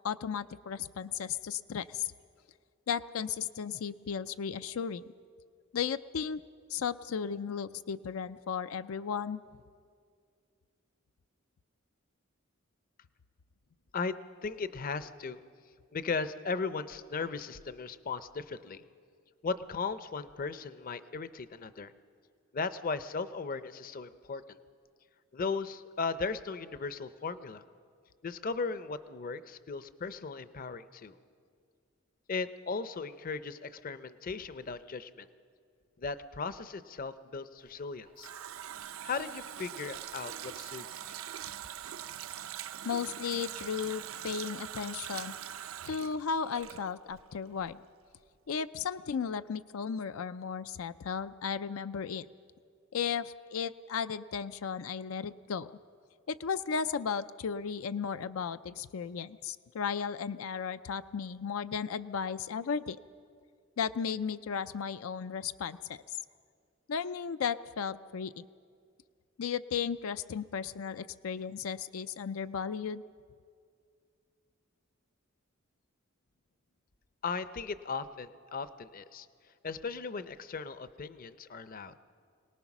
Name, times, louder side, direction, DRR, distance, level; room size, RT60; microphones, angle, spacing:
voice 1, 0.0-2.1 2.9-5.0 5.7-6.4 6.7-9.4 42.8-45.3 45.9-47.8 48.5-52.3 52.9-55.7 56.3-63.0 63.8-66.2 66.9-68.4 69.4-73.0, left 6 dB, 90° left, 12 dB, 0.4 m, -35 dB
voice 2, 14.4-15.4 15.9-18.8 19.4-21.9 22.5-24.4 25.3-27.6 28.2-31.1 32.3-35.3 36.0-38.3 39.0-41.2 77.2-79.3 79.6-81.9, left 4 dB, 40° left, 13 dB, 0.6 m, -37 dB
Water tap faucet, 37.7-47.3 47.6-47.7, right 10 dB, 80° right, 0.5 m, -43 dB
24.0 x 18.5 x 6.0 m, 2.2 s
head